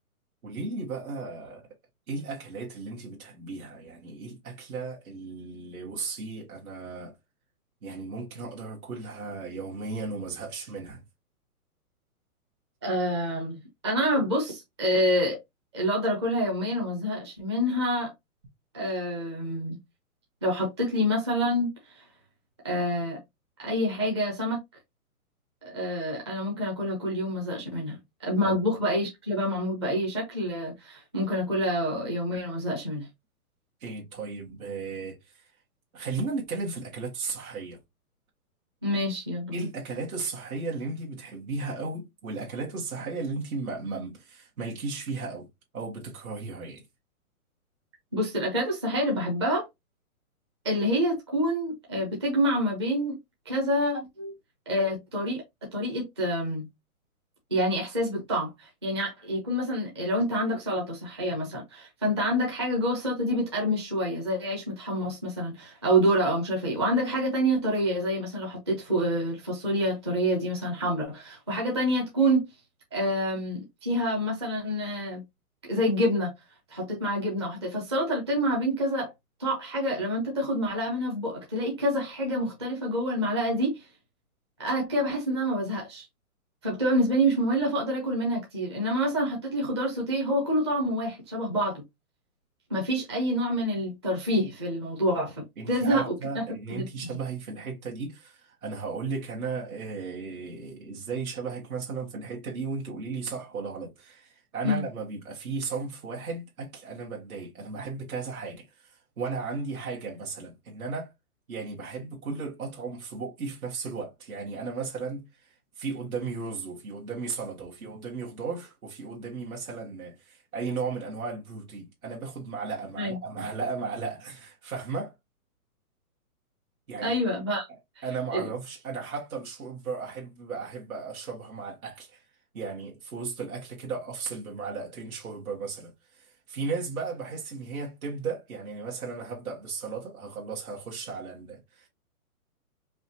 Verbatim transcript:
قولي لي بقى، ايه الاكلات اللي انت بتحبيها؟ يعني ايه الاكله اللي بصي انا يعني ممكن اقدر اكلها يوميا وما ازهقش منها؟ آم، انا بص آه، اللي اقدر اكلها يوميا وما ازهقش منها. آم، لو حطيت لي مثلا آه، اي حاجه سمك. آه، انا ممكن اكلها كل يوم ما ازهقش منها، اه. مطبوخ باي شكل بقى، معمول باي شكل. آه، ممكن اكلها يوميا وما ازهقش منها. ايه طيب، آه، خلينا نتكلم في الاكلات الصحيه. ماشي، يلا ايه بينا. الاكلات الصحيه اللي انت بتحبيها قوي، والاكلات الصحيه اللي انت ما ما مالكيش فيها قوي او بتكرهيها يعني؟ بص، الاكلات الصحيه اللي بحبها اللي هي تكون آه، بتجمع ما بين كذا آه، طريق طريقه، يعني احساس بالطعم. يعني ع- يكون مثلا لو انت عندك سلطه صحيه مثلا، فانت عندك حاجه جوه السلطه دي بتقرمش شويه زي عيش متحمص مثلا، او ذره، او مش عارفه ايه، وعندك حاجه تانية طريه زي مثلا لو حطيت فوق الفاصوليا الطريه دي مثلا حمراء، وحاجه تانية تكون آم، فيها مثلا آه، زي الجبنه، حطيت معاها جبنه او حطيت، فالسلطه اللي بتجمع بين كذا طع- حاجه، لما انت تاخد معلقه منها في بقك تلاقي كذا حاجه مختلفه جوه المعلقه دي. انا كده بحس ان انا ما بزهقش، فبتبقى بالنسبه لي مش ممله، فاقدر اكل منها كتير. انما مثلا حطيت لي خضار سوتيه هو كله طعمه واحد شبه بعضه، ما فيش اي نوع من الترفيه في الموضوع، انت فبتزهق عارفه وبتتنفس ان انت كده. شبهي في الحته دي. انا هقول لك انا آه، ازاي شبهك مثلا في الحته دي، وانت قولي لي صح ولا غلط. انا أمم. لما بيبقى في صنف واحد اكل انا بتضايق، انا بحب كذا حاجه. وانا عندي حاجه مثلا ان انا يعني بحب كل الاطعم في بقي في نفس الوقت. يعني انا مثلا في قدامي رز، وفي قدامي سلطه، وفي قدامي خضار، وفي قدامي مثلا اي نوع من انواع البروتين، انا باخد معلقه ايوه، معلقه معلقه معلقه. فاهمه؟ يعني ايوه بقى. انا ما ال- اعرفش، انا حتى الشرب احب احب اشربها مع الاكل. يعني في وسط الاكل كده افصل بمعلقتين شوربه مثلا. في ناس بقى بحس ان هي بتبدا، يعني مثلا انا هبدا بالسلطه هخلصها هخش على ال...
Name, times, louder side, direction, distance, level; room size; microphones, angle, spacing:
voice 1, 0.4-1.7 2.1-7.1 7.8-11.0 28.4-28.6 33.8-35.5 35.9-37.8 39.5-45.5 45.7-46.8 95.6-111.1 111.5-125.1 126.9-127.1 128.0-132.2 132.5-141.9, right 4 dB, 70° right, 1.6 m, -35 dB
voice 2, 12.8-15.4 15.7-18.1 18.7-19.8 20.4-22.0 22.6-23.2 23.6-24.6 25.6-33.1 38.8-39.7 48.1-49.7 50.6-53.2 53.5-54.3 54.7-55.4 55.7-56.7 57.5-72.5 72.9-75.2 75.7-76.3 76.7-79.1 79.4-83.9 84.6-86.0 86.6-91.8 92.7-96.4 96.7-97.2 104.6-104.9 123.0-123.2 127.0-127.7 128.0-128.1 128.3-128.4, equal, 20° right, 0.6 m, -27 dB
5.1 x 2.4 x 2.7 m
hypercardioid pair, 175°, 44 cm